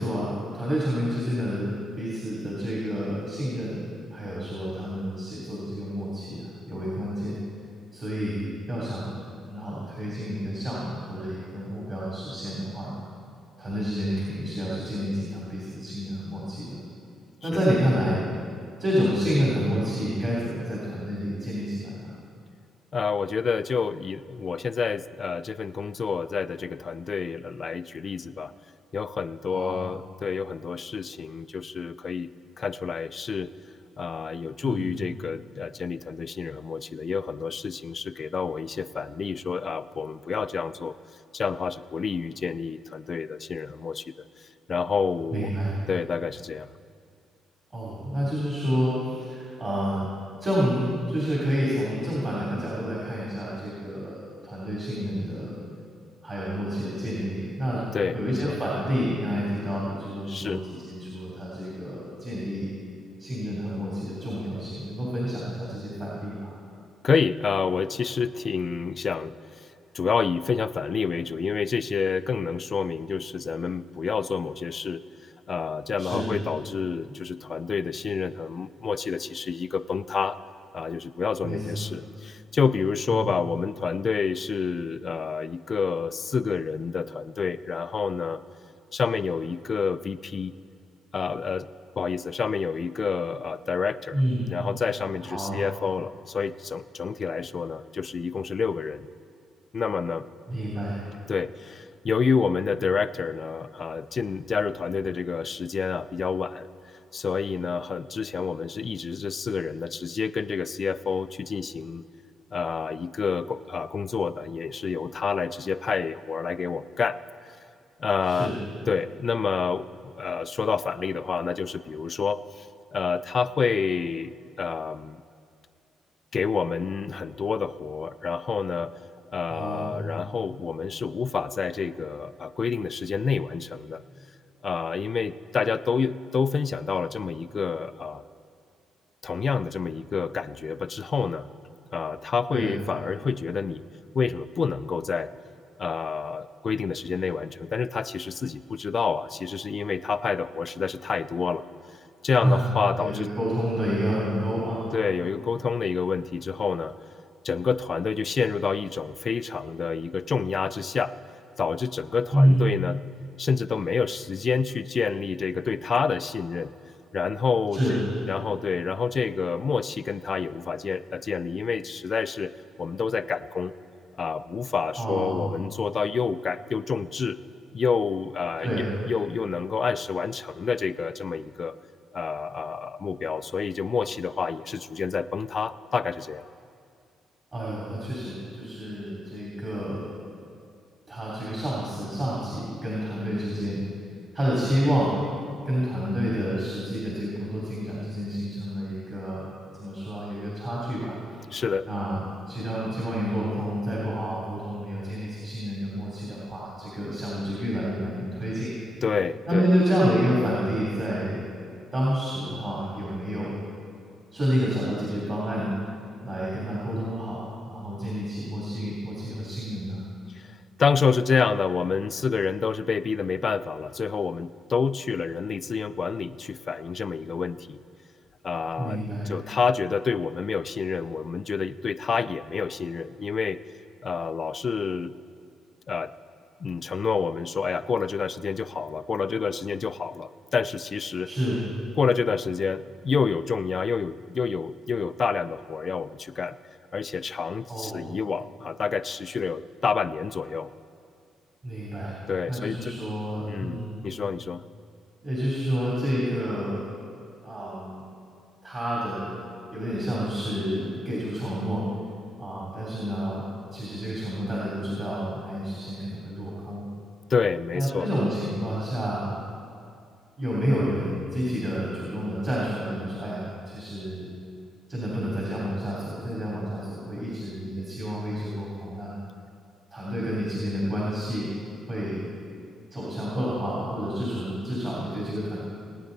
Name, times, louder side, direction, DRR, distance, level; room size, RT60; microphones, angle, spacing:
voice 1, 0.0-7.4 7.9-13.0 13.6-16.8 17.4-18.2 18.8-22.1 29.5-29.8 34.6-34.8 45.3-45.7 47.7-50.1 50.4-55.5 56.2-57.8 58.1-62.7 63.2-66.5 76.0-76.3 81.4-81.9 83.1-83.3 94.1-94.5 95.2-95.6 100.5-101.0 118.2-118.5 129.5-130.0 142.5-142.7 152.4-152.6 153.0-154.8 162.3-162.6 167.7-168.0 175.0-175.5 178.6-178.9 187.5-190.1 191.1-193.8 194.3-195.1 195.6-199.5 199.8-201.2 201.9-208.7 209.4-211.5 211.9-213.5 214.3-215.7 216.2-220.0 228.8-229.3 241.2-241.6 247.7-248.1 251.6-252.1 252.5-254.0 255.2-256.9 257.4-258.0 258.6-259.3 259.7-261.8 262.4-263.4 263.7-266.8 267.7-269.4 270.4-274.3 274.9-279.1 279.9-281.5 281.9-282.2 282.9-285.6, equal, 35° right, -6 dB, 3.3 m, -29 dB
voice 2, 22.9-28.5 28.9-32.3 32.6-33.5 34.0-40.9 41.3-44.0 44.7-45.5 45.9-46.7 57.9-58.6 60.3-60.6 67.0-69.7 69.9-75.0 75.5-80.4 80.7-88.4 88.9-90.5 91.1-91.7 92.0-94.2 94.5-99.1 99.7-100.2 101.3-112.0 112.5-117.2 118.0-118.5 118.9-122.7 122.9-124.3 124.6-125.2 126.3-129.0 129.3-134.0 134.6-138.2 139.2-141.5 141.9-143.8 144.1-145.3 145.8-151.6 152.2-153.3 154.9-156.9 157.4-161.2 161.6-163.0 163.4-166.7 167.1-168.0 168.3-172.5 172.8-173.7 174.2-177.4 177.7-181.8 182.1-186.4 201.5-201.8 209.0-209.7 220.3-227.8 228.4-229.0 229.3-233.6 234.0-235.1 235.9-236.1 236.6-241.3 242.0-246.6 246.9-250.7 252.3-253.0 253.5-254.6 267.3-268.1, left 5 dB, 45° left, 13 dB, 0.4 m, -28 dB
19.0 x 9.2 x 4.1 m, 2.3 s
cardioid pair, 90°, 0 cm